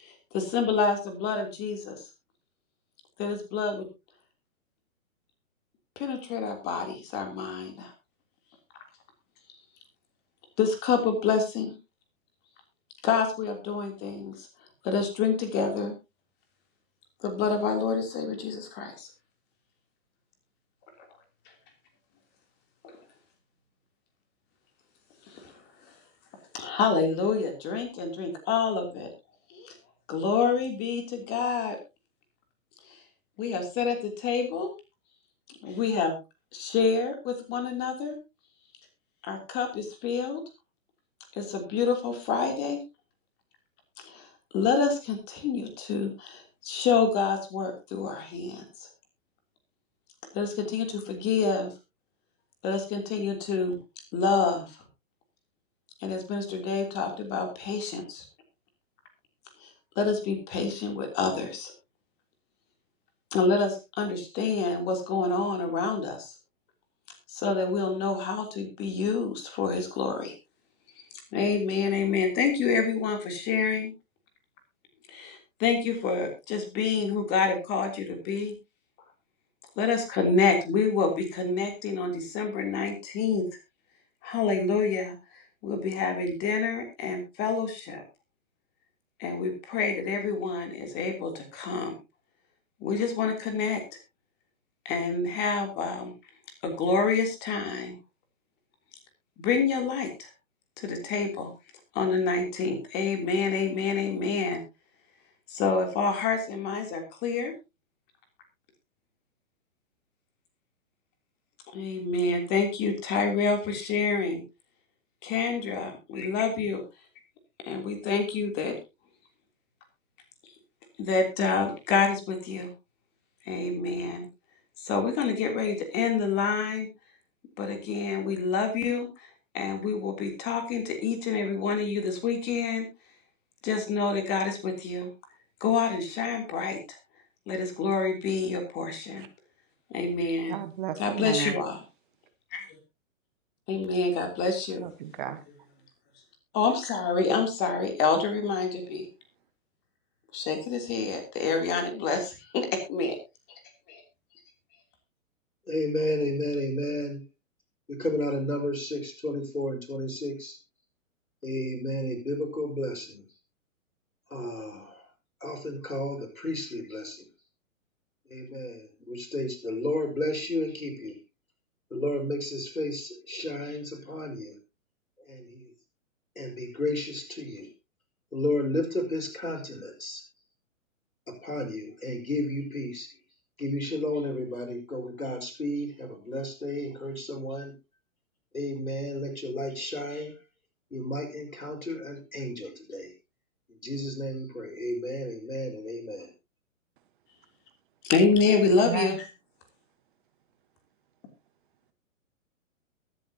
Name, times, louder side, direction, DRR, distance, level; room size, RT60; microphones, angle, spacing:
voice 1, 0.0-2.0 3.2-3.8 6.0-7.9 10.6-11.7 13.0-14.3 14.8-15.9 17.2-19.1 25.3-25.4 26.5-29.1 29.5-29.7 30.1-31.8 33.4-34.7 35.6-36.1 36.5-38.2 39.2-40.4 41.4-42.8 44.0-44.2 44.5-48.6 50.3-51.7 52.6-53.8 54.1-54.6 56.0-58.2 59.9-61.7 63.3-66.3 67.3-70.3 71.3-73.9 75.1-78.5 79.8-83.4 84.2-85.1 85.6-88.0 89.2-91.9 92.8-93.8 94.8-96.1 96.6-98.0 99.4-100.3 100.8-101.5 101.9-104.6 105.5-107.5 111.7-114.4 115.2-116.8 117.6-118.7 121.0-122.7 123.5-124.3 124.8-126.9 127.6-129.1 129.5-132.9 133.6-135.1 135.6-136.8 137.5-139.2 139.9-140.6 141.0-141.8 142.5-142.6 143.7-144.8 146.5-149.1 150.3-153.1 153.9-154.0 198.0-199.3, left 5 dB, 25° left, 5 dB, 3.2 m, -27 dB
voice 2, 140.5-141.6 144.8-145.4 198.7-199.1, right 10 dB, 35° right, 11 dB, 1.2 m, -33 dB
voice 3, 155.7-157.2 157.9-160.6 161.4-163.3 164.3-165.0 165.4-167.3 168.3-171.2 171.9-174.6 175.3-175.7 176.4-177.7 178.3-180.2 181.3-183.1 183.6-187.7 188.5-190.4 190.9-193.1 193.7-196.3, left 1 dB, 85° left, 3 dB, 5.1 m, -32 dB
22.5 x 7.8 x 2.9 m, 0.26 s
figure-of-eight pair, 120°, 41 cm